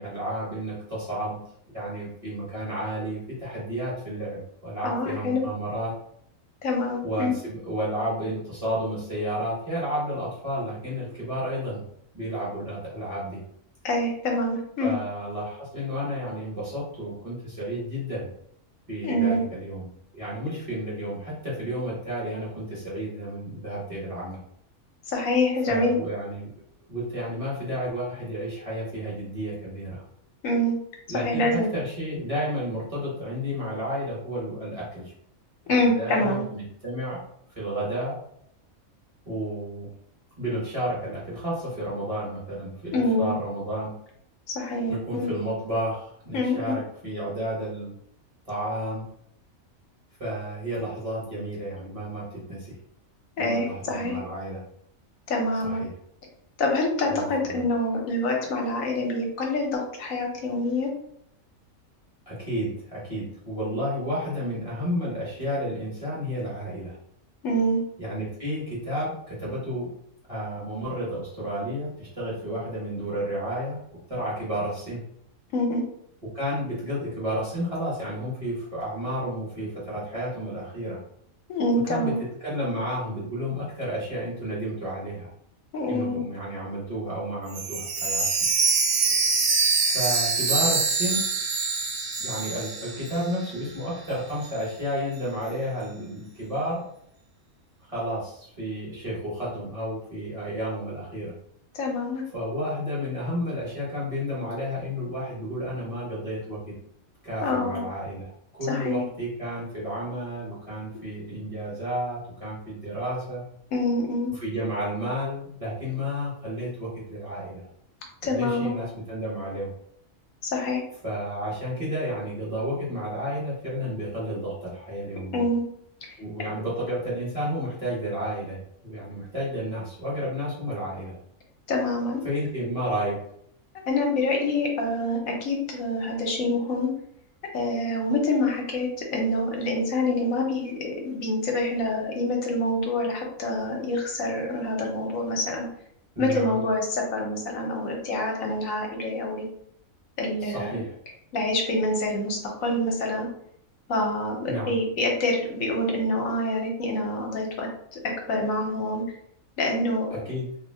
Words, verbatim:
ألعاب إنك تصعد يعني في مكان عالي، في تحديات في اللعب، وألعاب آه فيها حلو، مغامرات تمام، إمم، وسب وألعاب تصادم السيارات، هي ألعاب للأطفال لكن الكبار أيضًا بيلعبوا الأ الألعاب دي، أيوه تمامًا، إمم، فلاحظت إنه أنا يعني انبسطت وكنت سعيد جدًا في إمم، ذلك اليوم، يعني مش في من اليوم، حتى في اليوم التالي أنا كنت سعيد لمن ذهبت إلى العمل. صحيح جميل، فيعني قُلت يعني ما في داعي الواحد يعيش حياة فيها جدية كبيرة، إمم، صحيح لكن لازم، أكتر شيء دايمًا مرتبط عندي مع العائلة هو ال الأكل، يعني إمم، دايمًا تمام، بنجتمع في الغداء وبنتشارك الأكل، خاصة في رمضان مثلًا، في إمم، الإفطار رمضان صحيح، نكون في إمم، المطبخ، إمم، إمم، نتشارك في إعداد الطعام، فهي لحظات جميلة يعني ما ما بتتنسي لمّا أيوه نحضرها مع صحيح، العائلة، تمامًا. صحيح، طَب هل بتعتقد و إنه الوقت مع العائلة بيقلل ضغط الحياة اليومية؟ أكيد، أكيد. والله واحدة من أهم الأشياء للإنسان هي العائلة. إمم، يعني في كتاب كتبته آآ ممرضة أسترالية بتشتغل في واحدة من دور الرعاية وبترعى كبار السن، اهم، وكان بتقضي كبار السن خلاص يعني هم في في أعمارهم وفي فترات حياتهم الأخيرة، إمم، فكان تمام، بتتكلم معاهم بتقول لهم أكتر أشياء أنتم ندمتوا عليها إمم، إنكم يعني عملتوها أو ما عملتوها في حياتكم. فكبار السن يعني ال الكتاب نفسه اسمه أكتر خمسة أشياء يندم عليها الكبار خلاص في شيخوختهم أو في أيامهم الأخيرة، تمامًا، فواحدة من أهم الأشياء كان بيندموا عليها إنه الواحد بيقول أنا ما قضيت وقت كافي مع آه، العائلة، كل صحيح، وقتي كان في العمل وكان في الإنجازات وكان في الدراسة إمم، إمم، وفي جمع المال، لكن ما خليت وقت للعائلة، وده شيء تمامًا، الناس بتندم عليه. صحيح، فعشان كده يعني قضاء وقت مع العائلة فعلًا بيقلل ضغط الحياة اليومية، إمم، ويعني بطبيعة الإنسان هو محتاج للعائلة، ويعني محتاج للناس، وأقرب ناس هم العائلة، تمامًا. فأنتِ ما رأيِك؟ أنا برأيي آآ أكيد هذا شيء مهم، آآ ومثل ما حكيت إنه الإنسان اللي ما بي بينتبه لقيمة الموضوع لحتى يخسر هذا الموضوع مثلًا، مثل نعم، موضوع السفر مثلًا أو الابتعاد عن العائلة أو ال ال صحيح، العيش بمنزل مستقل مثلًا، ف نعم، بي بيقدر بيقول إنه آه يا ريتني أنا قضيت وقت أكبر معهم، لإنه أكيد،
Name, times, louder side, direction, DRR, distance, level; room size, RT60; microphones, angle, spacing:
voice 1, 0.0-1.4 1.7-5.9 7.0-11.8 12.1-13.4 14.8-18.3 18.9-19.9 20.1-24.4 25.7-26.5 26.9-30.0 31.1-35.1 35.6-37.2 37.5-38.2 39.2-39.9 40.4-43.9 44.9-47.9 48.5-49.1 50.2-52.8 53.4-54.6 55.6-55.9 57.1-57.6 62.3-67.0 68.0-69.9 70.3-73.8 74.1-75.0 76.3-81.0 81.9-85.3 85.9-88.3 89.8-91.2 92.2-96.8 97.9-101.3 102.3-106.7 107.2-108.3 108.6-113.4 114.3-117.7 118.3-119.7 121.0-125.4 126.2-131.1 132.2-133.2 146.1-146.6 150.4-150.9 154.5-154.8 160.1-160.5, equal, 30° right, -8 dB, 0.9 m, -31 dB
voice 2, 4.8-5.4 6.6-7.3 13.8-14.9 19.0-19.4 25.1-26.0 30.4-30.8 31.1-31.7 35.7-36.4 42.9-43.3 44.5-45.3 46.3-46.7 53.4-54.2 55.3-55.8 56.6-60.9 67.4-67.8 75.5-75.8 81.5-82.2 85.7-86.2 101.7-102.2 107.4-107.9 108.7-109.0 113.7-114.3 118.2-118.7 120.4-120.8 125.3-125.6 131.7-132.2 133.9-136.9 137.5-145.7 146.2-149.5 150.2-150.8 151.3-153.3 153.9-158.0 158.3-159.0 159.6-160.1, left 1 dB, 75° left, 0 dB, 1.0 m, -26 dB
Chime, 87.5-93.4 93.7-93.8 94.4-94.5, right 4 dB, 75° right, 0.9 m, -25 dB
2.5 x 2.1 x 3.2 m, 0.70 s
omnidirectional pair, 1.4 m